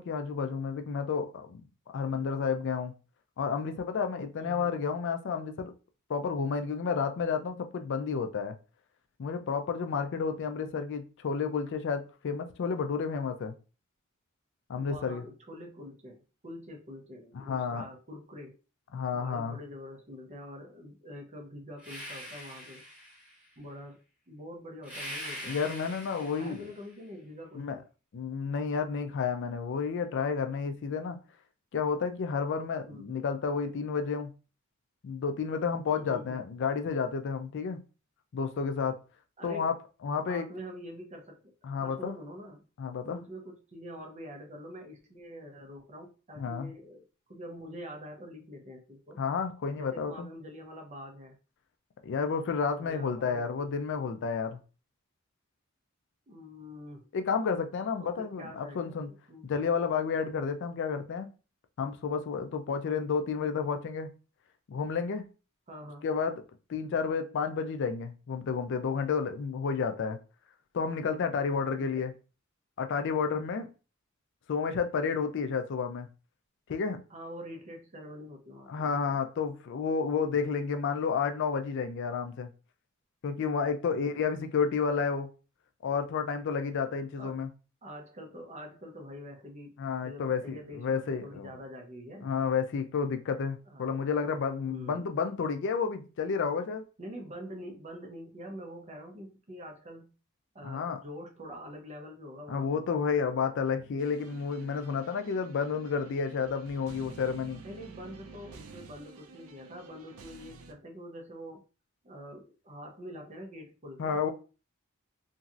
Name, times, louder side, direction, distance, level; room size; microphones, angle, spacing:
voice 1, 0.0-1.6 1.9-2.9 3.4-5.7 6.1-8.6 9.2-13.5 14.7-15.2 17.3-17.8 18.9-19.6 25.5-26.7 27.6-27.8 28.1-31.2 31.7-34.3 35.0-37.8 38.3-38.9 39.4-39.7 40.0-40.5 41.6-42.1 42.8-43.2 46.4-46.7 49.2-50.3 52.0-54.6 57.1-59.1 59.4-61.3 61.8-64.1 64.7-65.2 66.0-66.4 66.7-70.2 70.7-72.1 72.8-73.7 74.5-76.1 76.7-77.0 78.7-82.5 83.2-85.3 85.8-87.5 89.8-91.5 92.2-96.8 100.6-101.0 102.5-107.6 114.0-114.3, left 5 dB, 60° left, 0.4 m, -31 dB
voice 2, 4.4-4.7 14.8-18.6 19.1-22.8 23.6-24.0 24.3-25.6 26.2-27.8 32.9-33.2 35.9-36.4 39.4-39.7 40.2-42.6 43.0-49.2 49.8-51.4 52.4-53.5 56.3-57.1 58.0-59.5 65.7-66.1 71.8-72.1 77.1-79.2 83.8-84.3 87.2-87.4 87.8-89.8 90.0-92.3 93.7-94.0 94.6-95.1 97.0-100.1 100.5-102.9 107.6-111.6 112.0-114.2, equal, 35° right, 0.6 m, -45 dB
sound 1, 21.8-23.5 24.8-26.9, equal, 5° right, 1.2 m, -43 dB
sound 2, 104.0-110.7, right 4 dB, 80° right, 0.5 m, -50 dB
3.0 x 2.7 x 2.4 m
head